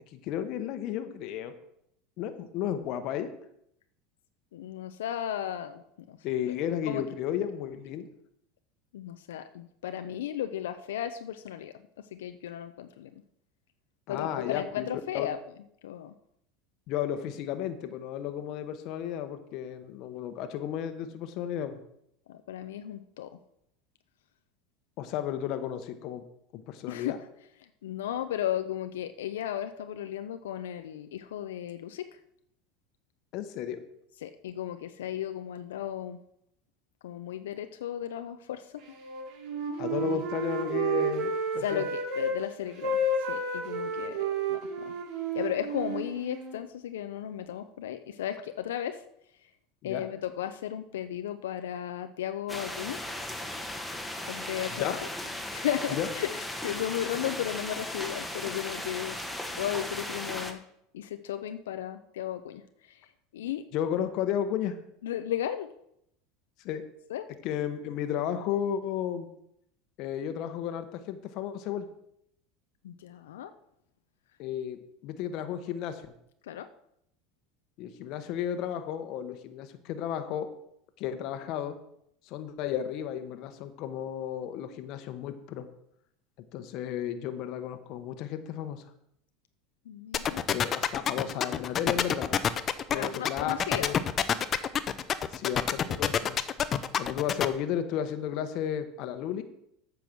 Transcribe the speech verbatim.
que creo que es la que yo creo. ¿No, no es guapa ella? O sea... No sé, sí, es la que yo que... creo, ella es muy linda. O sea, para mí lo que la fea es su personalidad, así que yo no la encuentro linda. Ah, ya. La encuentro pues, fea, pues, pero... Yo hablo físicamente, pues no hablo como de personalidad, porque no, no cacho como es de su personalidad. Para mí es un todo. O sea, pero tú la conocí como con personalidad. No, pero como que ella ahora está pololeando con el hijo de Lucic. ¿En serio? Sí, y como que se ha ido como al lado como muy derecho de las fuerzas. A todo lo contrario a lo que... O sea, lo que... De, de la serie, claro. Sí, y como que... No, no. Ya, pero es como muy extenso, así que no nos metamos por ahí. Y ¿sabes qué? Otra vez eh, me tocó hacer un pedido para Tiago Akin. ¿Ya? ¿Ya? Yo fui muy grande, pero no me recibí. Pero como que... Wow, como hice shopping para Tiago Acuña. Y... ¿Yo conozco a Tiago Acuña? ¿Legal? Sí. ¿Sí? Es que en, en mi trabajo, eh, yo trabajo con harta gente famosa igual. Ya. Eh, Viste que trabajo en gimnasio. Claro. Y el gimnasio que yo trabajo, o los gimnasios que trabajo, que he trabajado, son de allá arriba y en verdad son como los gimnasios muy pro. Entonces yo en verdad conozco mucha gente famosa. Mm. Que está famosa en la tele, en verdad. Clase, sí, bastante cosas. Cuando estuve hace poquito le estuve haciendo clases a la Luli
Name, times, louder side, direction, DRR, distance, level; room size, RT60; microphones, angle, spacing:
voice 1, 0.1-1.5 2.2-3.3 6.2-8.1 14.1-14.9 15.1-15.3 16.9-21.8 25.0-26.2 26.5-27.2 33.3-33.8 39.8-41.8 49.8-50.1 54.7-55.0 55.9-56.1 63.7-64.8 66.6-66.8 67.4-69.3 70.0-71.9 74.4-76.0 77.8-80.5 81.0-81.8 82.3-85.7 86.5-88.8 90.5-92.5 92.9-94.0 95.3-96.4 97.0-99.4, left 9 dB, 60° left, 8 dB, 1.0 m, -33 dB
voice 2, 4.5-6.2 6.9-7.0 8.9-13.1 14.1-15.4 15.8-16.1 22.3-23.3 26.9-27.2 27.8-32.1 34.2-36.2 37.0-38.8 40.0-40.2 41.6-44.9 45.3-49.0 49.8-53.0 54.3-54.9 55.5-59.2 59.6-60.6 60.9-63.0 63.3-63.6 65.0-65.7 67.1-67.3 72.8-73.5 76.4-76.7 89.9-90.6 92.9-93.9, left 11 dB, 90° left, 8 dB, 0.5 m, -35 dB
Wind instrument woodwind instrument, 39.0-42.3 42.7-46.6, right 2 dB, 65° right, 2.5 m, -31 dB
sound 1, 52.5-60.5, left 1 dB, 5° left, 1.3 m, -37 dB
sound 2, 90.1-97.4, left 8 dB, 35° left, 0.7 m, -26 dB
8.5 x 6.1 x 6.1 m, 0.75 s
supercardioid pair, 105°, 0 cm